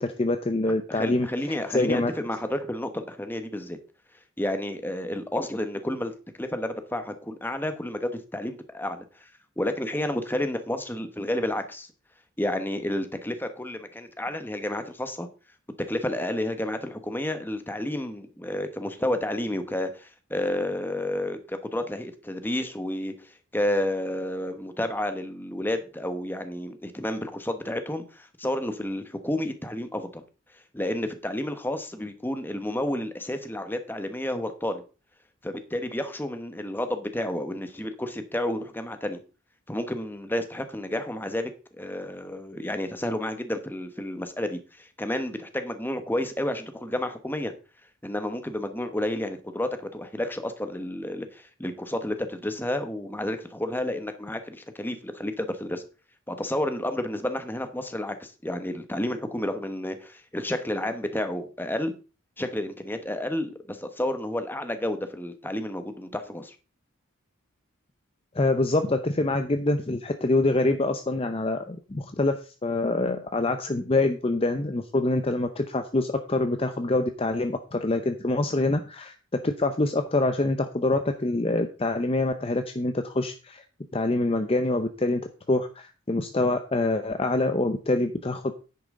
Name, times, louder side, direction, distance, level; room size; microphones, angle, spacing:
voice 1, 0.0-1.3 1.7-2.1 68.3-79.2 79.4-83.6 83.9-85.2 85.5-88.4, left 2 dB, 25° left, 0.6 m, -25 dB
voice 2, 0.9-3.8 4.4-9.3 9.6-11.9 12.4-15.3 15.8-30.2 30.7-34.8 35.4-39.2 39.7-41.5 41.8-47.5 48.0-55.8 56.3-61.9 62.4-66.5, left 1 dB, 10° left, 1.1 m, -31 dB
10.0 x 8.6 x 3.7 m
head